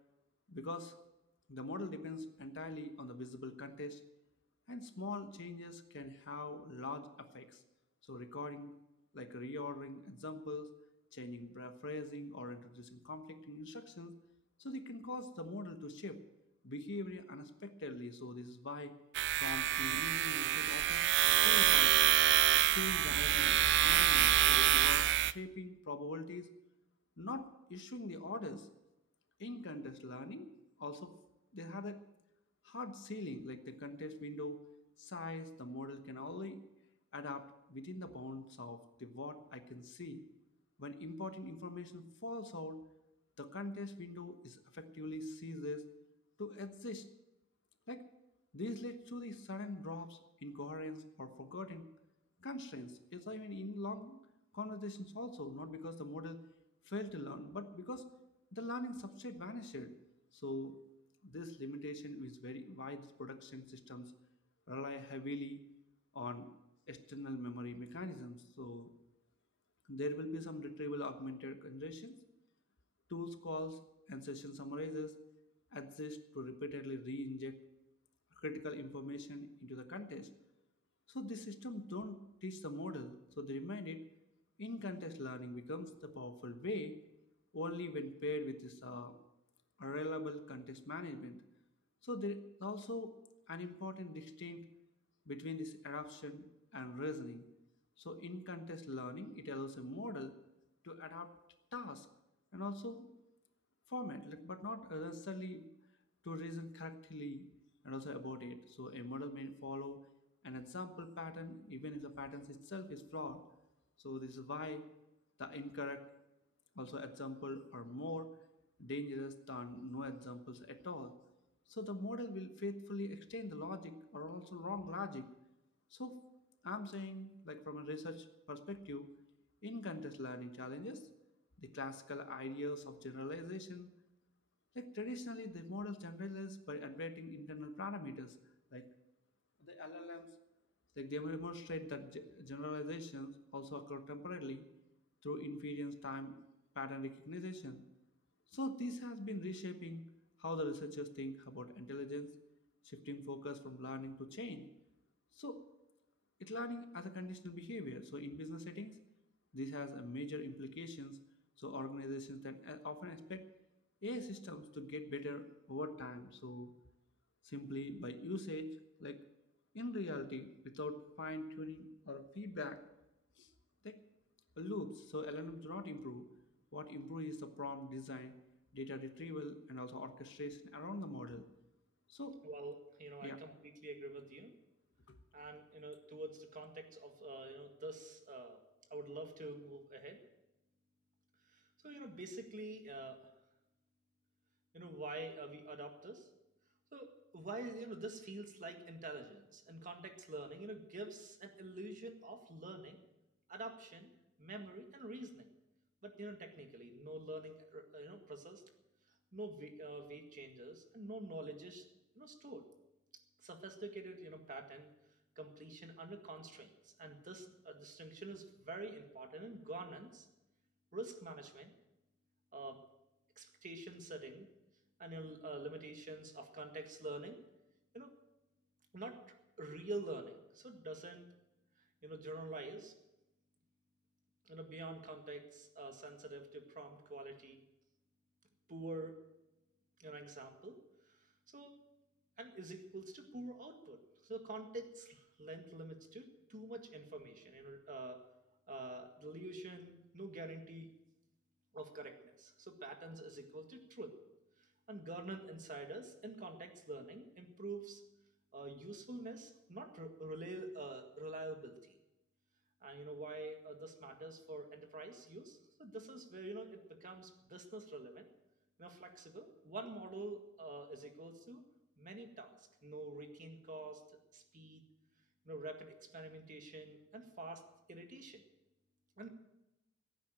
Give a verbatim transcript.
because the model depends entirely on the visible context and small changes can have large effects. So recording like reordering examples, changing phrasing or introducing conflicting instructions, so they can cause the model to shift behavior unexpectedly. So this is why prompts feel easy instead often feels like change rather than harmony. So you are shaping probabilities, not issuing the orders. In contest learning, also they had a hard ceiling like the contest window size. The model can only adapt within the bounds of the what I can see. When important information falls out, the contest window is effectively ceases to exist. Like this leads to the sudden drops in coherence or forgotten constraints. It's even in long conversations also, not because the model failed to learn, but because the learning substrate vanished. So this limitation is very why these production systems rely heavily on external memory mechanisms. So there will be some retrieval augmented generations, tools calls, and session summarizers exist to repeatedly re-inject critical information into the context. So the systems don't teach the model, so they remind it. In context learning becomes the powerful way only when paired with this uh, reliable context management. So there is also an important distinct between this adaptation and reasoning. So in context learning, it allows a model to adapt task and also format, like, but not necessarily to reason correctly and also about it. So a model may follow an example pattern even if the pattern itself is flawed. So this is why the incorrect also example are more dangerous than no examples at all. So the model will faithfully extend the logic or also wrong logic. So I'm saying like from a research perspective, in context learning challenges, the classical ideas of generalization. Like traditionally, the models generalize by adapting internal parameters, like the L L Ms. Like they demonstrate that ge- generalizations also occur temporarily through inference time pattern recognition. So this has been reshaping how the researchers think about intelligence, shifting focus from learning to change. So it learning as a conditional behavior. So in business settings, this has a major implications. So organizations that uh, often expect A I systems to get better over time. So simply by usage, like in reality, without fine tuning or feedback, like loops. So L L Ms do not improve. What improve is the prompt design, data retrieval, and also orchestration around the model. So Well, you know, I yeah, completely agree with you. And you know, towards the context of uh, you know this, uh, I would love to move ahead. So you know, basically, uh, you know, why uh, we adopt this. So why you know this feels like intelligence and context learning. You know, gives an illusion of learning, adoption, memory, and reasoning. But you know, technically, no learning uh, you know processed, no weight, uh, weight changes, and no knowledge is you know stored. Sophisticated you know pattern completion under constraints, and this uh, distinction is very important in governance, risk management, uh, expectation setting, and uh, limitations of context learning. You know, not real learning. So it doesn't you know generalize you know beyond context, uh, sensitive to prompt quality, poor you know example. So and is equals to poor output. So context length limits to too much information. You know, uh, uh, delusion, no guarantee of correctness. So patterns is equal to truth. And governance insiders in context learning improves uh, usefulness, not re- rela- uh, reliability. And you know why uh, this matters for enterprise use. So this is where you know it becomes business relevant, you know, flexible. One model uh, is equals to many tasks, no retained cost, speed, you know, rapid experimentation, and fast iteration. And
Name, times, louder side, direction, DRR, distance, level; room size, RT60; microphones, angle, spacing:
voice 1, 0.5-0.9 1.5-4.0 4.7-7.6 8.1-8.7 9.1-10.7 11.1-14.1 14.6-16.2 16.6-18.9 19.4-21.0 21.4-21.9 22.7-26.5 27.2-28.7 29.4-30.5 30.8-31.1 31.5-32.0 32.6-34.6 35.0-36.6 37.1-40.2 40.8-42.8 43.4-45.8 46.4-47.0 47.9-48.0 48.5-51.9 52.4-54.2 54.5-56.4 56.9-58.0 58.5-59.9 60.4-60.8 61.2-64.1 64.7-65.6 66.1-66.5 66.9-68.9 69.9-72.1 73.1-73.8 74.1-75.1 75.7-77.5 78.4-80.3 81.1-84.0 84.6-86.9 87.5-89.1 89.8-91.4 92.0-93.1 93.5-94.6 95.3-96.5 96.7-97.4 98.0-100.3 100.8-101.3 101.7-102.1 102.5-103.1 103.9-105.7 106.2-107.5 107.8-110.0 110.4-113.4 114.0-114.8 115.4-116.0 116.7-118.3 118.8-121.1 121.7-125.3 125.9-126.2 126.6-129.1 129.6-131.1 131.6-133.9 134.7-138.3 138.7-138.8 139.6-140.3 141.0-144.7 145.2-146.3 146.7-147.8 148.5-150.0 150.4-152.3 152.8-154.6 155.4-155.6 156.4-159.0 159.5-161.2 161.6-163.4 164.0-166.7 167.4-169.2 169.7-172.8 173.4-173.5 173.8-174.0 174.6-176.3 176.7-178.3 178.7-181.4 182.1-182.3 183.2-183.4 185.1-185.2, left 2 dB, 60° left, 8 dB, 1.2 m, -43 dB
sound 1, 19.1-25.3, right 12 dB, 60° right, 0.5 m, -27 dB
voice 2, 182.4-184.5 185.3-188.6 188.9-190.2 191.5-193.3 194.7-196.3 196.9-203.0 203.5-204.1 204.4-205.5 206.0-208.6 209.3-211.9 212.2-212.7 213.4-214.9 215.4-220.3 220.9-221.7 222.5-222.8 223.4-224.5 225.0-227.4 227.9-228.1 228.9-229.2 229.6-231.3 232.0-233.0 234.5-237.6 238.7-239.1 240.0-240.8 241.1-241.2 241.5-241.7 242.4-248.2 248.7-250.9 251.7-254.2 254.6-258.0 258.5-262.0 262.8-268.3 268.8-271.6 272.0-274.0 274.3-274.8 275.5-278.4 279.2-279.3, right 2 dB, 40° right, 5 dB, 1.9 m, -48 dB
16.5 x 9.2 x 7.7 m, 0.91 s
head